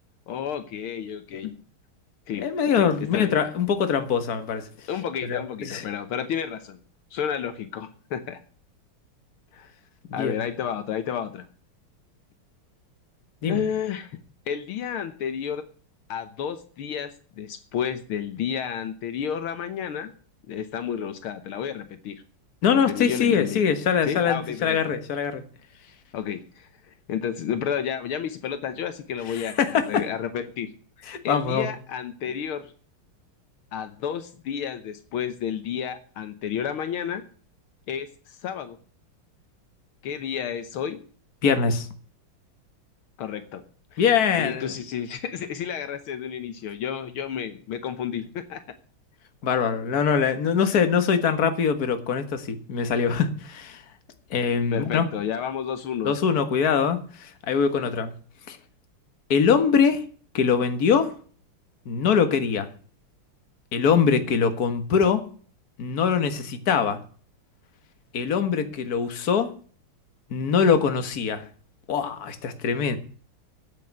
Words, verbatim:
Ok, ok. Es Sí, medio, está medio bien. tra- un poco tramposa, me parece. Un poquito, un Pero, poquito, pero, pero tienes razón. Suena lógico. A ver, ahí bien, te va otra, ahí te va otra. dime. Eh, el día anterior a dos días después del día anterior a mañana, está muy rebuscada, te la voy a repetir, No, no, porque ni sí, yo la sigue, entendí. sigue, ya la, ya ¿Sí? Ah, la, ok, ya la perfecto. agarré, ya la agarré. Ok, entonces, perdón, ya, ya me hice pelotas yo, así que lo voy a, a re- a repetir. El Vamos, día vamos. anterior a dos días después del día anterior a mañana es sábado. ¿Qué día es hoy? Viernes. Correcto. Sí, tú sí, Bien. sí, sí, sí la agarraste desde un inicio. Yo, yo me, me confundí. Bárbaro. No, no, la- no, no sé, no soy tan rápido, pero con esto sí, me salió. Eh, Perfecto, bueno, ya vamos dos dos uno. uno, cuidado. Ahí voy con otra. El hombre que lo vendió no lo quería. El hombre que lo compró no lo necesitaba. El hombre que lo usó no lo conocía. ¡Wow! Esta es tremenda.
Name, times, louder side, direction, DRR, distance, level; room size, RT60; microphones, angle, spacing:
voice 1, 0.3-1.6 2.3-2.5 2.7-3.4 4.9-6.8 7.1-8.4 9.5-9.7 10.1-11.5 13.5-14.2 14.5-15.6 16.1-20.1 20.5-22.2 22.8-23.6 24.1-24.8 26.1-26.7 27.1-30.7 31.0-32.7 33.7-37.2 37.9-38.8 40.0-41.0 43.2-43.6 43.9-44.0 44.4-48.6 54.7-56.1, left 8 dB, 75° left, 10 dB, 1.9 m, -31 dB
voice 2, 2.4-4.7 5.3-5.9 10.1-10.4 13.4-13.6 22.6-25.4 29.3-30.1 31.1-31.7 41.4-41.9 44.0-44.7 49.4-53.8 54.3-55.1 56.0-58.1 58.5-58.6 59.3-60.0 60.3-61.1 61.9-62.7 63.7-65.3 65.8-67.0 68.1-69.5 70.3-71.5 71.9-73.0, left 6 dB, 50° left, 9 dB, 1.9 m, -23 dB
9.1 x 8.8 x 9.4 m, 0.43 s
omnidirectional pair, 2.4 m